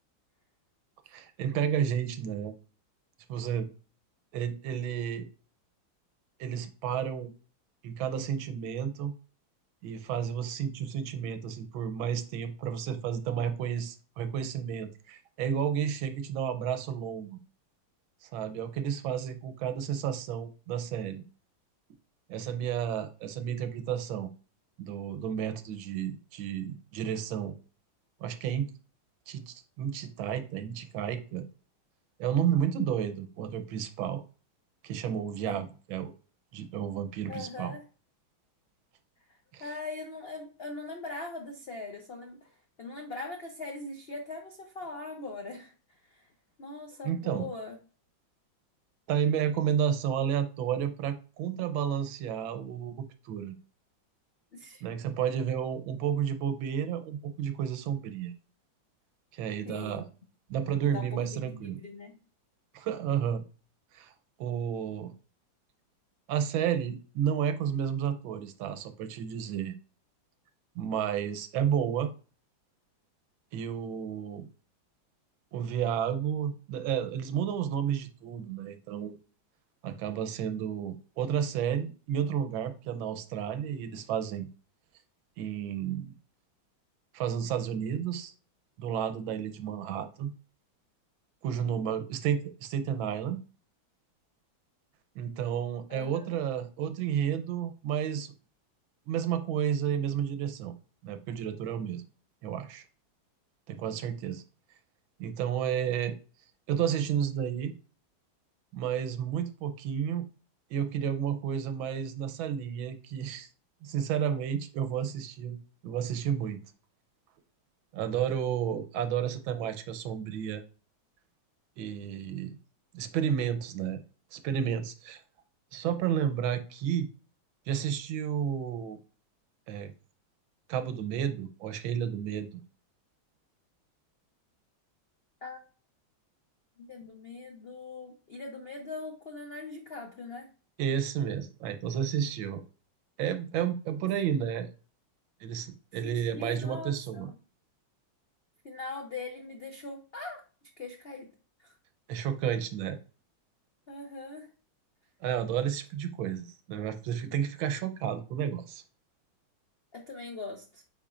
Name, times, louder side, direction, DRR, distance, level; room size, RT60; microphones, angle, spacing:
voice 1, 1.1-2.5 3.3-3.7 4.3-5.3 6.4-7.3 7.8-9.1 9.8-17.4 18.2-21.2 22.3-24.3 24.8-27.5 28.2-28.7 29.3-31.5 32.2-34.2 34.8-36.1 36.5-37.7 39.5-39.7 47.0-47.5 49.1-53.6 54.8-58.3 59.3-60.1 60.5-61.8 62.7-63.4 63.9-64.1 64.4-65.1 66.3-69.8 70.7-72.1 73.5-74.5 75.5-79.1 79.8-84.5 85.4-86.2 87.1-88.3 88.8-90.3 91.4-93.4 95.1-98.3 99.1-100.7 101.0-102.0 102.4-102.8 103.7-104.4 105.2-106.1 106.7-107.8 108.7-110.3 110.7-113.5 113.8-116.6 117.9-120.6 121.8-122.6 122.9-124.0 124.3-125.2 125.7-127.1 127.7-129.0 129.7-129.9 130.7-132.6 140.8-142.6 143.2-144.7 145.4-147.3 152.1-153.0 155.2-158.8, right 9 dB, 85° right, 10 dB, 1.5 m, -31 dB
voice 2, 37.3-37.8 39.6-46.3 46.6-47.8 54.5-54.8 59.6-60.0 60.9-62.2 95.9-96.4 135.4-135.6 136.8-140.5 146.0-147.3 148.6-150.4 150.8-151.3 151.6-151.7 153.9-154.5 159.9-160.8, left 3 dB, 70° left, 3 dB, 0.5 m, -41 dB
9.0 x 4.3 x 2.4 m, 0.37 s
omnidirectional pair, 2.2 m